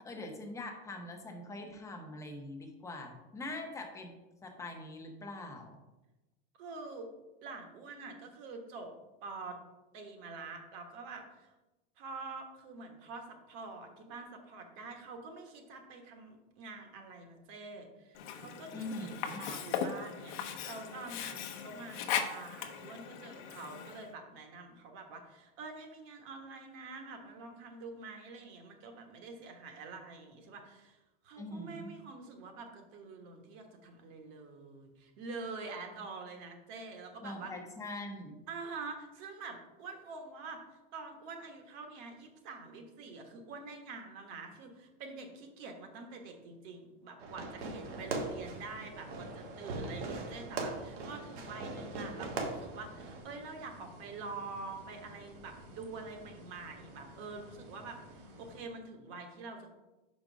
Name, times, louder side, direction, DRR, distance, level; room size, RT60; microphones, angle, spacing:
voice 1, 0.0-4.2 4.4-5.7 18.7-19.4 31.4-31.9 37.2-38.4, left 2 dB, 10° left, 3 dB, 0.8 m, -43 dB
voice 2, 6.6-7.1 7.4-8.9 9.2-9.6 9.9-11.5 12.0-31.0 31.2-37.5 38.5-40.6 40.9-59.7, right 3 dB, 45° right, 4 dB, 1.2 m, -46 dB
Sink (filling or washing), 18.1-24.1, left 8 dB, 50° left, 0.9 m, -39 dB
Fireworks, 47.2-53.2, right 3 dB, 90° right, 1.5 m, -40 dB
sound 1, 47.6-58.6, equal, 60° right, 2.0 m, -54 dB
5.3 x 4.8 x 6.1 m, 1.0 s
supercardioid pair, 165°, 30 cm